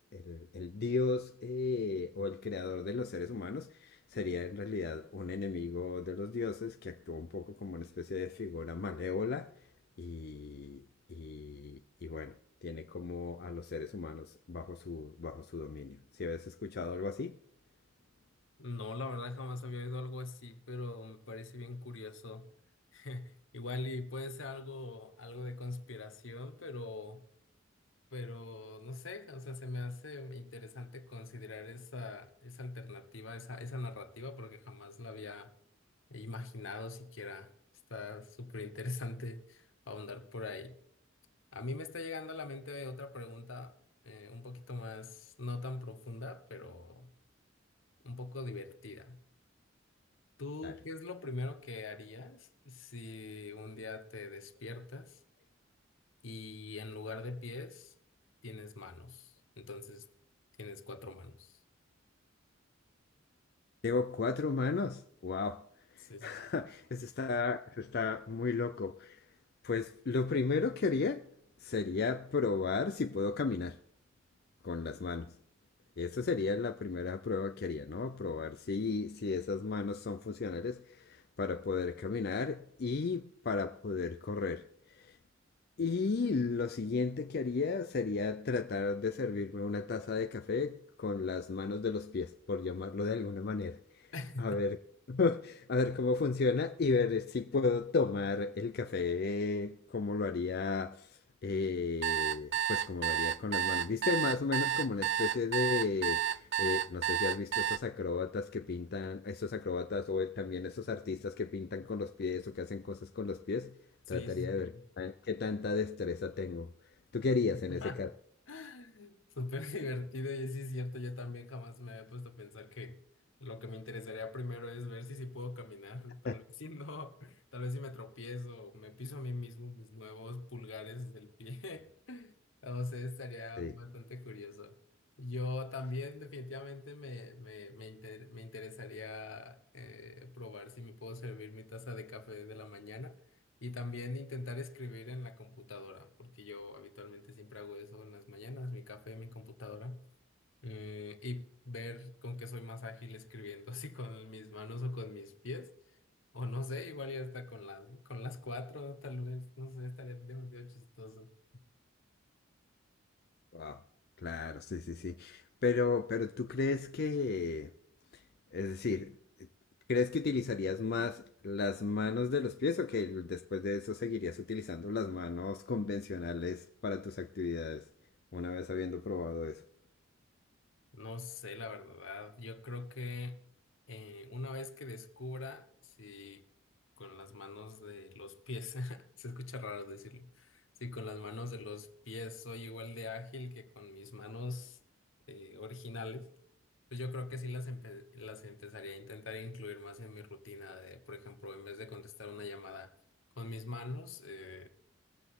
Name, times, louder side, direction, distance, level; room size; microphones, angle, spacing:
voice 1, 0.1-9.6 10.0-17.4 50.6-50.7 63.8-65.7 65.9-69.3 69.6-71.3 71.6-73.8 74.6-75.4 76.0-85.2 85.8-94.1 94.4-94.8 95.1-113.8 114.1-114.7 115.0-116.7 117.1-118.1 126.2-126.3 133.6-133.7 163.5-163.8 164.2-167.7 168.1-168.2 168.5-169.1 169.9-177.9 178.3-179.6, left 4 dB, 50° left, 0.5 m, -34 dB
voice 2, 18.6-22.5 22.9-27.2 28.1-35.5 36.1-37.5 37.9-40.8 41.5-43.8 44.0-47.1 48.0-49.2 50.4-55.2 56.2-57.9 58.4-60.1 60.6-61.6 66.0-66.4 94.1-94.5 114.1-114.8 117.5-118.0 118.5-123.0 123.4-134.8 135.2-143.2 143.6-150.0 150.6-155.7 156.3-161.6 180.9-183.5 183.9-186.4 187.0-194.8 195.3-196.3 196.9-202.9 203.4-204.7, left 3 dB, 75° left, 1.1 m, -43 dB
sound 1, 102.0-107.8, right 10 dB, 60° right, 0.5 m, -31 dB
22.0 x 8.1 x 3.7 m
head